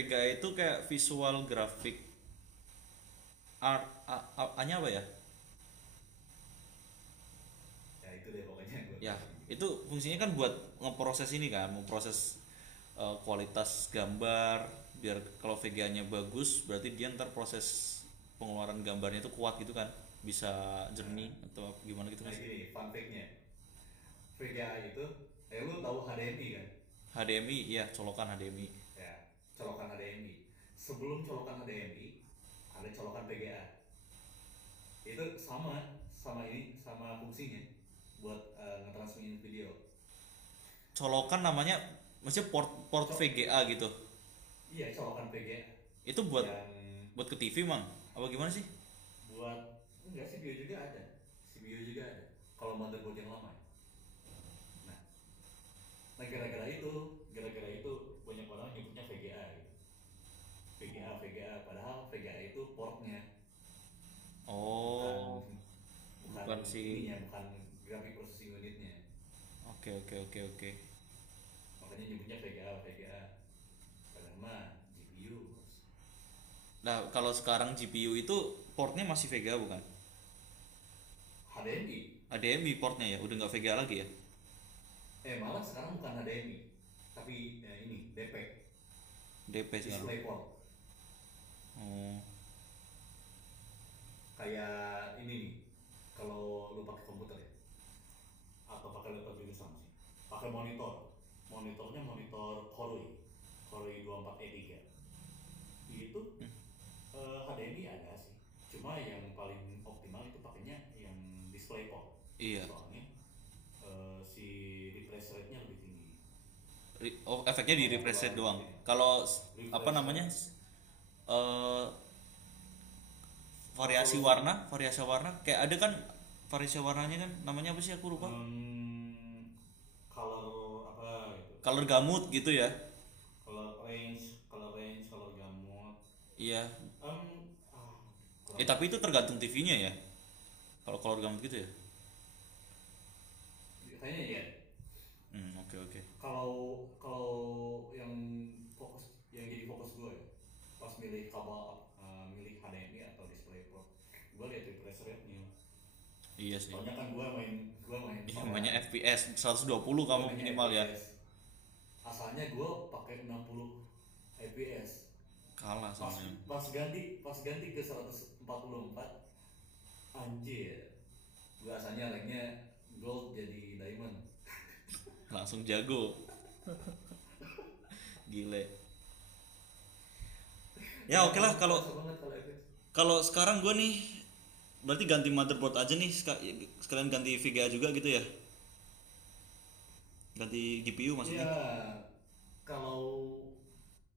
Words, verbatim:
itu kayak visual grafik art A-nya apa ya? Ya itu deh pokoknya. Ya, itu fungsinya kan buat ngeproses ini kan, memproses uh, kualitas gambar biar kalau V G A-nya bagus, berarti dia ntar proses pengeluaran gambarnya itu kuat gitu kan, bisa jernih nah, atau gimana gitu kan. Nah gini, fun fact-nya V G A itu, eh lu tahu H D M I kan? H D M I, iya, colokan H D M I. Ya, colokan H D M I. Sebelum colokan H D M I, ada colokan V G A. Itu sama, sama ini, sama fungsinya buat uh, ngetransmitin video. Colokan namanya, maksudnya port port Col- V G A gitu? Iya, colokan V G A. Itu buat yang, buat ke T V mang? Apa gimana sih? Buat, enggak, C P U juga ada. C P U juga ada. Kalau motherboard yang lama. Nah, nah gara-gara itu, gara-gara itu banyak orang nyebutnya V G A gitu. V G A, V G A, padahal V G A itu portnya. Oh. Bukan, bukan, bukan si ininya, bukan graphic processing unitnya. Oke, oke, oke, oke. Makanya nyebutnya V G A, V G A. Padahal mah G P U. Nah, kalau sekarang G P U itu portnya masih V G A bukan? H D M I. H D M I portnya ya, udah nggak V G A lagi ya? Eh malah sekarang bukan H D M I, tapi ya ini D P. D P sekarang. DisplayPort. Oh. Kayak ini nih, kalau lu pakai komputer ya, atau pakai laptop juga sama sih. Pakai monitor, monitornya monitor Core, Core dua puluh empat E tiga. Itu hmm. uh, H D M I ada sih, cuma yang paling optimal itu pakainya yang DisplayPort. Iya. Soalnya uh, si refresh rate-nya lebih tinggi. Oh, efeknya di refresh rate doang. Kalau apa namanya? Uh, variasi warna, variasi warna kayak ada kan variasi warnanya kan namanya apa sih aku lupa. Hmm, color apa gitu. Color gamut gitu ya. Color range, color range, color gamut. Iya. Um, ah, eh tapi itu tergantung T V-nya ya. Kalau color gamut gitu ya. Kayaknya iya. Hmm, oke okay, oke. Okay. Kalau kalau yang fokus yang jadi fokus gue ya, pas milih kabel uh, milih H D M I atau DisplayPort, gue lihat refresh rate-nya. Iya sih. Soalnya kan gue main gue main. Iya, namanya F P S seratus dua puluh kamu minimal ya. Asalnya gue pakai enam puluh F P S. Kalah soalnya. Pas, pas ganti pas ganti ke seratus empat puluh empat, anjir. Gue asalnya lag-nya gold jadi diamond. Langsung jago. Gile. Ya oke okay lah kalau kalau sekarang gue nih berarti ganti motherboard aja nih, sekalian ganti V G A juga gitu ya, ganti G P U maksudnya. Ya kalau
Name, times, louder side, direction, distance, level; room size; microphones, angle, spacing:
voice 1, 0.0-2.1 2.7-6.0 6.3-8.0 9.0-9.2 9.5-18.1 18.4-22.4 27.1-29.0 32.5-32.8 34.1-35.1 40.1-40.7 41.0-44.7 46.0-46.5 47.2-49.3 54.3-55.0 55.4-56.2 60.2-61.1 63.7-65.4 65.9-67.1 69.3-71.8 74.0-74.3 76.1-81.4 82.3-85.2 87.0-87.1 88.9-90.1 91.0-94.3 95.9-96.2 97.8-97.9 100.2-100.3 103.5-103.7 105.1-106.0 106.4-106.5 106.8-107.1 108.6-108.7 112.4-112.7 113.7-113.9 116.7-118.6 118.9-120.5 121.3-128.3 131.6-133.0 136.4-136.9 138.6-143.9 145.3-146.1 150.6-150.8 156.2-156.8 158.3-160.9 165.6-166.4 169.9-170.1 171.4-171.5 174.9-175.0 175.3-176.1 176.7-177.2 178.0-180.8 181.1-181.8 182.9-190.0 190.3-191.5, right 8 dB, 45° right, 0.8 m, -37 dB
voice 2, 8.0-9.4 10.0-10.2 21.0-21.3 22.2-23.3 24.3-25.1 25.5-26.7 29.0-29.2 29.6-30.3 30.8-32.1 32.7-33.6 35.0-35.8 36.1-37.6 38.2-39.7 40.6-40.7 41.2-41.3 43.0-43.3 44.7-45.6 46.3-47.1 48.1-48.2 49.2-49.6 50.0-51.1 51.5-52.2 52.6-53.5 54.8-54.9 56.2-59.6 60.8-63.2 65.0-65.6 66.3-69.0 71.8-73.3 74.1-74.7 74.9-75.8 81.4-82.0 85.2-86.5 87.1-88.4 89.8-90.4 94.4-95.5 96.2-97.4 98.7-99.7 100.3-101.0 101.5-103.1 103.7-104.8 105.9-106.3 107.1-108.2 108.7-110.3 110.5-112.0 112.7-113.0 113.8-116.1 117.8-118.8 119.5-120.2 123.8-124.3 128.1-129.5 130.1-131.6 133.5-135.9 137.0-137.4 137.7-138.0 138.5-138.8 143.8-144.5 144.9-145.1 146.2-149.0 149.3-150.2 150.8-151.6 152.0-153.8 154.1-155.5 156.7-158.9 160.1-161.1 162.0-163.7 164.4-165.0 166.0-166.2 166.5-169.1 170.1-170.8 171.6-172.5 172.9-174.2 174.4-174.9 175.2-175.3 177.2-177.7 180.7-182.6 191.2-192.0 192.7-193.5, equal, 15° left, 2.9 m, -46 dB
9.0 x 4.6 x 6.6 m
cardioid pair, 110°, 17 cm